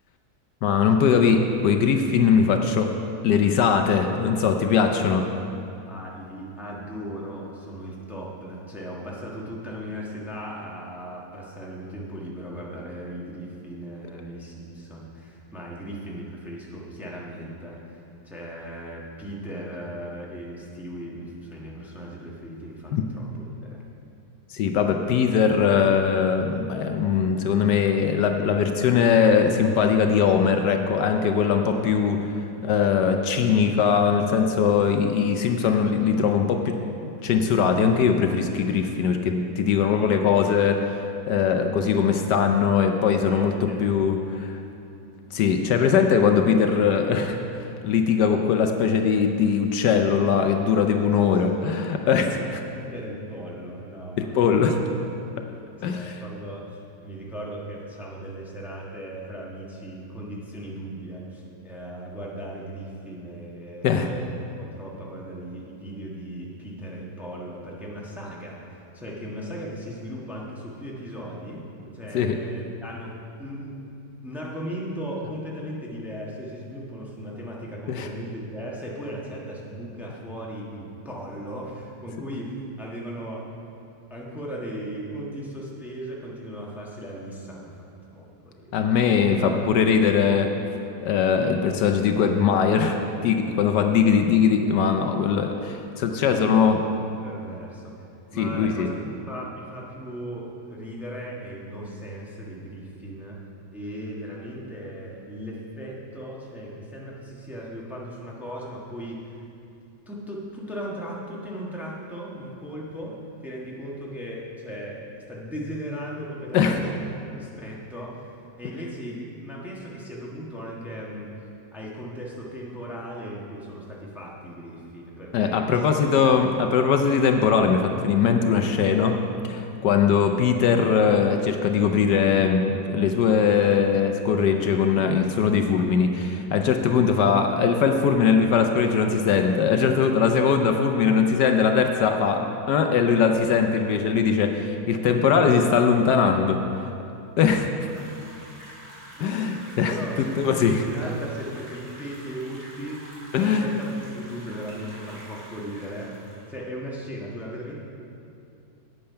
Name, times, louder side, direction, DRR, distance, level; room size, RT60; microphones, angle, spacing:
voice 1, 0.6-2.9 3.2-5.3 22.9-23.0 24.5-36.7 37.2-41.0 41.3-43.5 43.8-44.6 45.3-52.3 54.2-54.8 55.8-56.1 63.8-64.1 72.1-72.3 77.9-78.1 88.7-90.5 91.0-96.8 98.4-98.9 116.5-116.8 125.3-129.2 129.4-142.4 142.7-146.6 147.4-147.7 149.2-150.0 150.4-150.8 153.3-153.7, left 6 dB, 75° left, 5 dB, 1.2 m, -21 dB
voice 2, 5.9-23.8 43.3-43.8 51.1-51.3 52.1-54.7 55.8-71.7 71.9-73.8 74.2-83.4 84.1-87.9 88.1-88.7 89.4-90.3 96.2-97.9 98.3-103.4 103.7-109.4 110.1-121.3 121.7-125.8 126.2-126.4 149.1-149.3 149.9-150.3 150.7-153.9 154.1-157.7, equal, ahead, -4 dB, 1.2 m, -37 dB
sound 1, 147.8-156.5, equal, 40° right, 2.7 m, -46 dB
9.0 x 8.6 x 5.6 m, 2.7 s
omnidirectional pair, 1.9 m